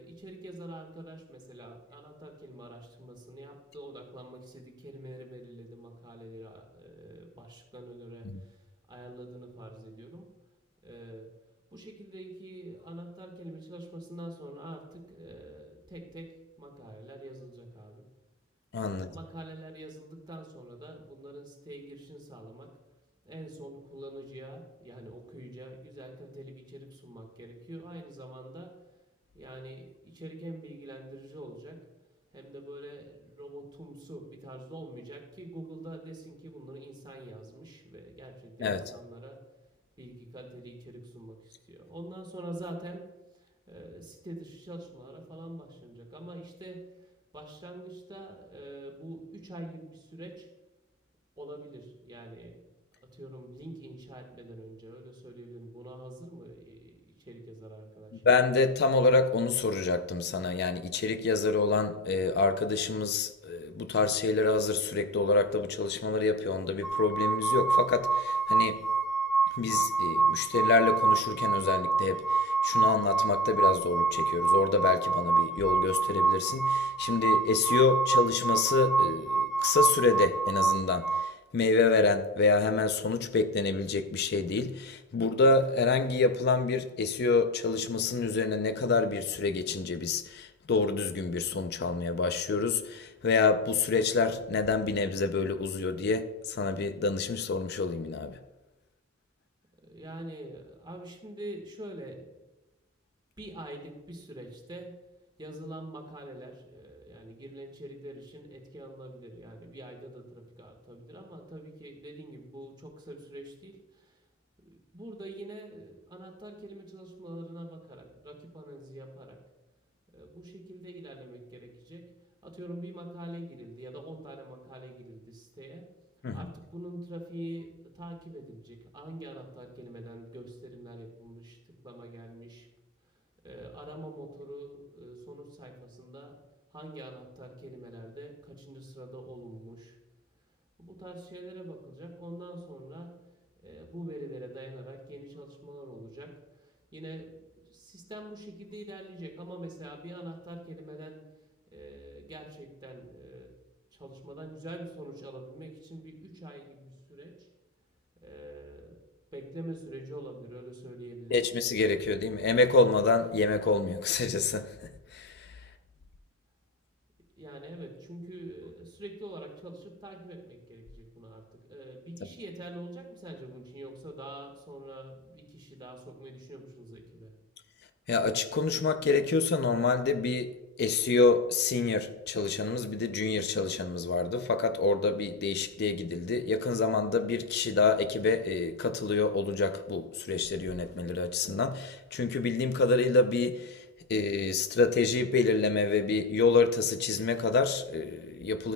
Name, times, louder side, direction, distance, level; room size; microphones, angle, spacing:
voice 1, 0.0-10.3 10.8-11.4 11.7-18.1 18.8-22.8 23.2-28.8 29.3-31.9 32.3-39.5 40.0-50.5 51.4-52.7 53.0-58.2 99.8-102.3 103.4-105.0 105.4-114.2 114.6-119.5 120.1-122.1 122.4-125.9 126.3-132.7 133.4-136.4 136.7-140.0 140.8-143.3 143.6-151.3 151.7-153.6 153.9-157.5 158.2-159.0 159.3-161.5 165.6-165.7 167.4-177.3, right 1 dB, 25° right, 1.5 m, -45 dB
voice 2, 18.7-19.1 38.6-38.8 58.2-68.9 69.6-98.4 126.2-126.5 161.3-164.8 165.1-165.5 178.1-180.5 180.8-193.8 194.1-198.7, left 4 dB, 55° left, 0.5 m, -27 dB
sound 1, 66.8-81.3, right 4 dB, ahead, 0.7 m, -27 dB
13.0 x 9.3 x 2.2 m
head